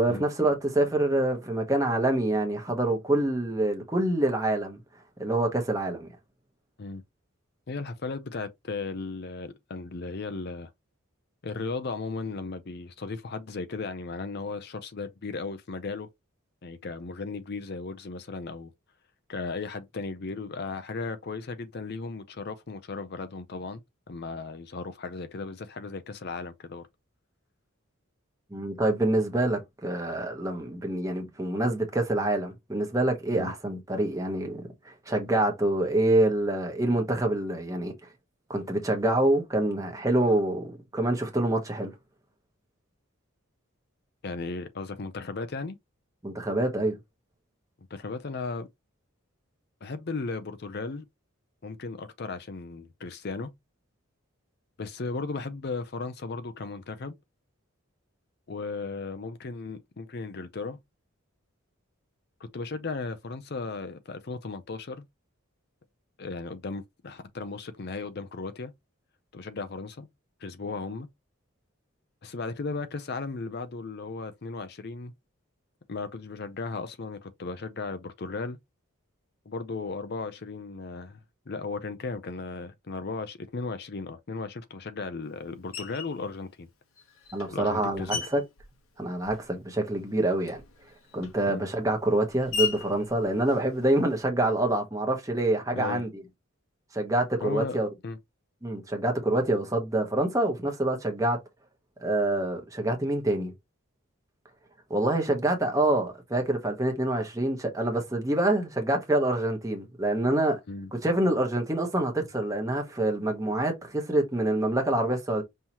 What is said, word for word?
وفي نفس الوقت سافر في مكان عالمي، يعني حضروا كل كل العالم اللي هو كأس العالم يعني. مم. هي الحفلات بتاعت ال- اللي هي ال- الرياضة عموما لما بيستضيفوا حد زي كده، يعني معناه ان هو الشخص ده كبير قوي في مجاله، يعني كمغني كبير زي ويجز مثلا او كأي حد تاني كبير، بيبقى حاجة كويسة جدا ليهم وتشرفهم وتشرف بلدهم طبعا لما يظهروا في حاجة زي كده، بالذات حاجة زي كأس العالم كده برضه. مم، طيب بالنسبة لك آه، لم بن- يعني بمناسبة كأس العالم، بالنسبة لك ايه مم. احسن فريق يعني شجعته؟ ايه ال- ايه المنتخب اللي يعني كنت بتشجعه كان حلو وكمان شفت له ماتش حلو؟ يعني قصدك منتخبات يعني؟ منتخبات، ايوه. منتخبات أنا بحب البرتغال ممكن أكتر عشان كريستيانو، بس برضه بحب فرنسا برضه كمنتخب، وممكن ممكن إنجلترا. كنت بشجع فرنسا في ألفين وتمنتاشر، يعني قدام حتى لما وصلت النهائي قدام كرواتيا كنت بشجع فرنسا، كسبوها هم. بس بعد كده بقى كأس العالم اللي بعده اللي هو اتنين وعشرين ما كنتش بشجعها أصلا، كنت بشجع البرتغال. وبرضه أربعة وعشرين آه، لا هو كان كام، كان كان أربعة وعشرين اتنين وعشرين اه اتنين وعشرين كنت بشجع ال- البرتغال والأرجنتين. انا بصراحة الأرجنتين على كسبت. عكسك، انا على عكسك بشكل كبير قوي يعني. كنت مم. بشجع كرواتيا ضد فرنسا لان انا بحب دايما اشجع الاضعف، معرفش ليه، حاجة أيوة. عندي. شجعت هو كرواتيا. مم. مم، شجعت كرواتيا قصاد فرنسا، وفي نفس الوقت شجعت آه شجعت مين تاني؟ والله شجعت اه فاكر في ألفين واتنين وعشرين ش... انا بس دي بقى شجعت فيها الارجنتين، لان انا مم. كنت شايف ان الارجنتين اصلا هتخسر لانها في المجموعات خسرت من المملكة العربية السعودية.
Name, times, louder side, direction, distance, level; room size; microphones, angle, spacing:
voice 1, 0.0-4.8 5.2-6.1 28.5-37.9 38.5-41.9 46.2-47.0 87.3-88.4 89.0-90.6 91.1-96.2 96.9-97.9 98.6-101.4 102.0-103.5 104.9-110.6 110.9-115.4, right 1 dB, 15° right, 1.0 m, -26 dB
voice 2, 7.7-10.7 11.4-16.1 16.6-18.7 19.3-23.8 24.1-26.9 33.3-33.5 44.2-45.8 47.9-48.7 49.8-51.0 51.6-53.5 54.8-57.2 58.5-60.8 62.5-65.0 66.2-68.7 69.3-70.1 70.4-71.1 72.2-75.1 75.9-78.6 79.5-81.2 81.5-86.7 87.5-88.2 91.5-91.7 95.7-96.1 97.4-97.8 98.0-98.2 110.7-110.9, left 3 dB, 50° left, 0.5 m, -36 dB
Screech, 85.7-86.2 86.9-89.7 89.9-94.2, left 7 dB, 75° left, 1.1 m, -38 dB
5.5 x 2.9 x 2.9 m
head